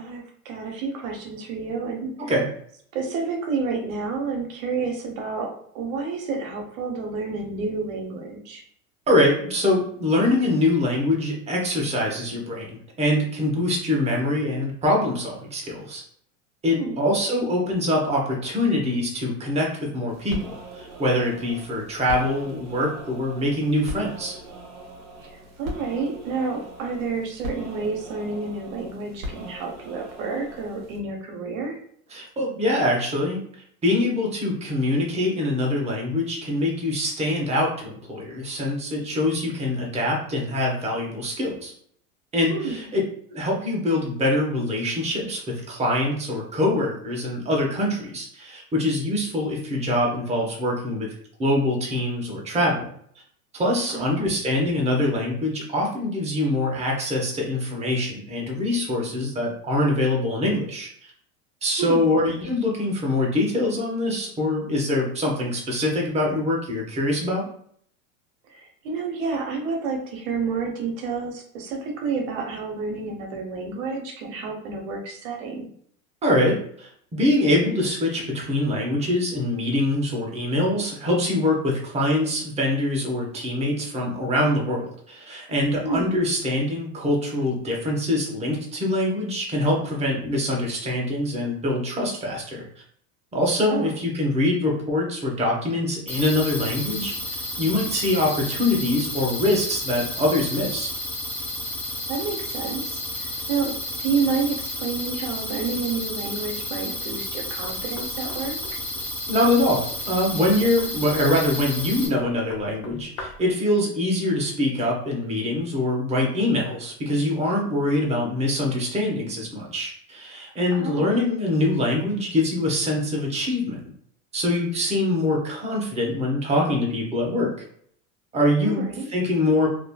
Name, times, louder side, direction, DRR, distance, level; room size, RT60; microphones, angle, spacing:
voice 1, 0.0-2.3 2.9-5.5 5.7-8.6 16.7-17.0 25.2-31.8 42.5-42.9 53.9-54.3 61.8-62.1 68.5-75.7 85.8-86.1 93.7-94.0 102.1-103.7 104.0-108.6 120.7-121.2 128.6-129.1, right 4 dB, 65° right, 2 dB, 0.8 m, -29 dB
voice 2, 9.1-16.0 16.6-24.4 32.1-33.4 33.8-41.7 42.3-43.0 43.3-51.1 51.4-52.9 53.5-61.1 61.6-67.5 76.2-92.7 93.3-100.9 109.3-123.9 124.3-127.5 128.3-129.7, left 1 dB, 15° right, -1 dB, 0.9 m, -24 dB
sound 1, 20.1-31.0, equal, 45° right, 1.2 m, -39 dB
sound 2, 96.1-112.1, left 1 dB, 5° left, 0.4 m, -32 dB
Knock, 107.6-113.5, left 2 dB, 35° left, 0.8 m, -43 dB
3.1 x 2.6 x 2.2 m, 0.63 s
hypercardioid pair, 105°, 41 cm